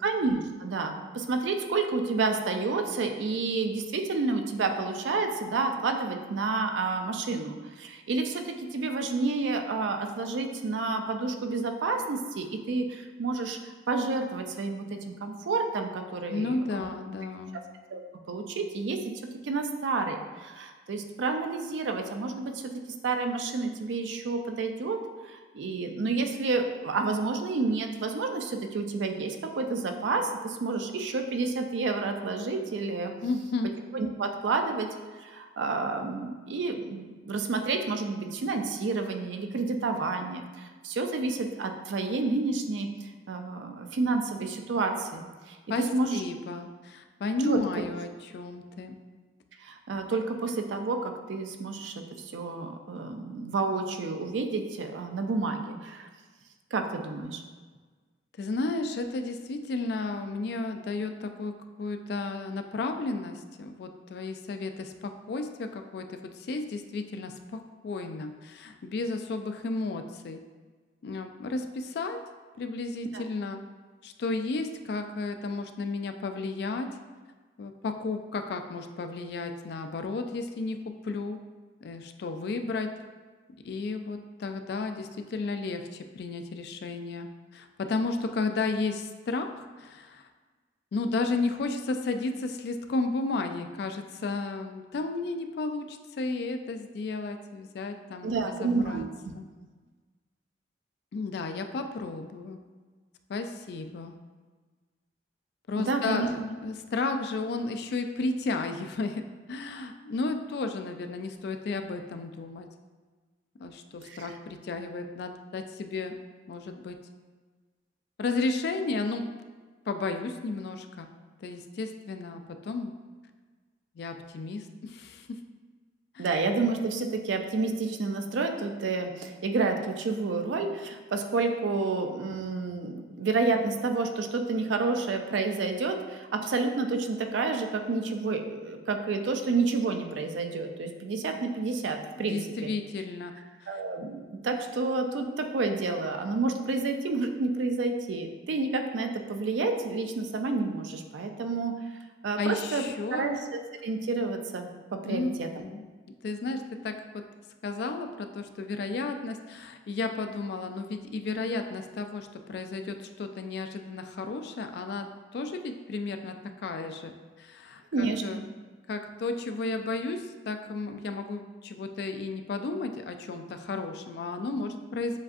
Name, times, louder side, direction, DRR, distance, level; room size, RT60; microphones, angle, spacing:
voice 1, 0.0-16.9 17.9-19.0 19.4-22.6 23.0-33.1 33.9-34.9 35.2-45.6 45.9-46.2 47.4-47.6 49.6-56.1 56.7-57.4 73.1-73.2 98.2-99.3 105.8-106.3 114.0-114.3 126.2-142.7 143.7-151.7 152.2-153.4 153.8-155.5 167.9-168.4, right 3 dB, 85° right, 5 dB, 0.4 m, -30 dB
voice 2, 16.3-17.6 33.2-33.7 45.7-49.0 58.4-61.5 61.8-70.4 71.0-72.2 72.6-73.6 74.0-77.0 77.6-81.4 81.8-82.9 83.6-90.2 90.9-99.0 99.3-99.5 101.1-102.6 103.3-104.2 105.7-112.7 113.6-116.2 116.5-117.0 118.2-119.3 119.9-121.1 121.4-122.9 124.0-125.4 126.1-126.3 142.2-143.3 143.6-143.7 152.4-153.4 155.0-155.9 156.2-157.2 157.6-165.1 165.3-168.4 168.9-175.2, left 3 dB, 60° left, 7 dB, 0.3 m, -33 dB
7.2 x 2.5 x 2.5 m, 1.4 s
head